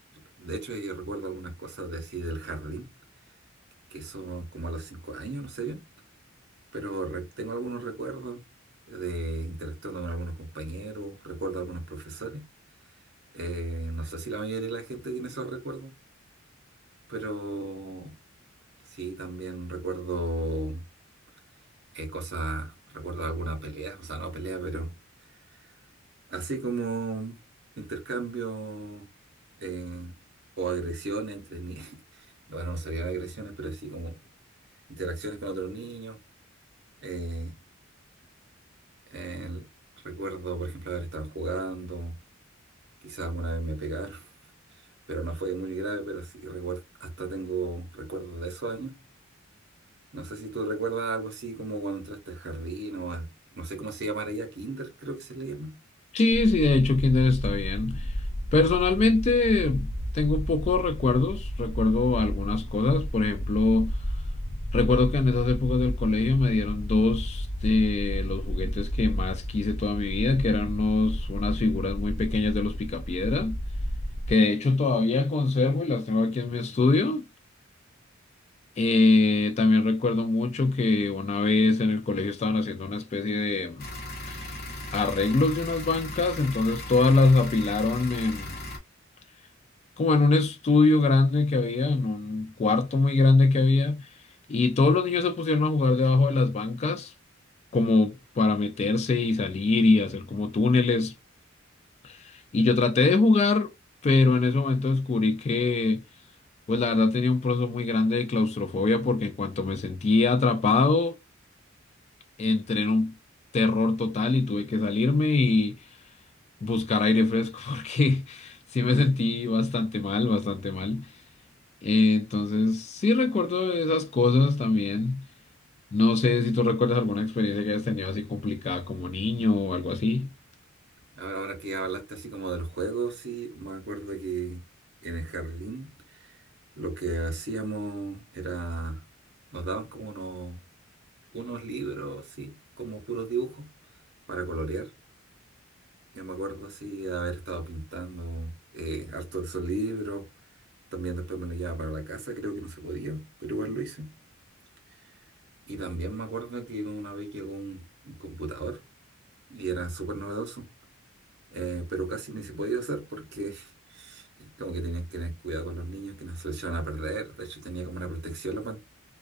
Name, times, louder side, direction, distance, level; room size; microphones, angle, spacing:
voice 1, 0.4-2.9 3.9-5.8 6.7-8.4 8.9-12.4 13.3-15.9 17.1-18.1 18.9-20.8 21.9-24.9 26.3-27.3 27.8-29.1 29.6-30.1 30.6-34.2 34.9-36.2 37.0-37.6 39.1-39.7 40.0-42.1 43.0-44.3 45.1-48.9 50.1-53.3 53.5-55.7 131.2-134.6 135.0-136.4 136.8-139.0 139.5-140.6 141.3-143.7 144.3-144.9 146.1-150.2 150.9-154.1 155.7-158.8 159.5-160.7 161.5-168.8, right 3 dB, 55° right, 0.7 m, -34 dB
voice 2, 56.1-58.2 58.5-64.0 64.7-73.6 74.3-77.2 78.8-83.9 84.3-84.5 84.9-88.6 90.0-94.1 94.5-97.1 97.7-101.1 102.0-103.7 104.0-106.0 106.7-111.2 112.4-113.1 113.5-115.8 116.6-121.1 121.8-125.2 125.9-130.3, left 3 dB, 35° left, 0.3 m, -24 dB
sound 1, 56.3-74.3, equal, 90° left, 0.6 m, -32 dB
sound 2, 83.8-88.8, left 1 dB, 50° left, 0.8 m, -37 dB
2.3 x 2.1 x 2.4 m
head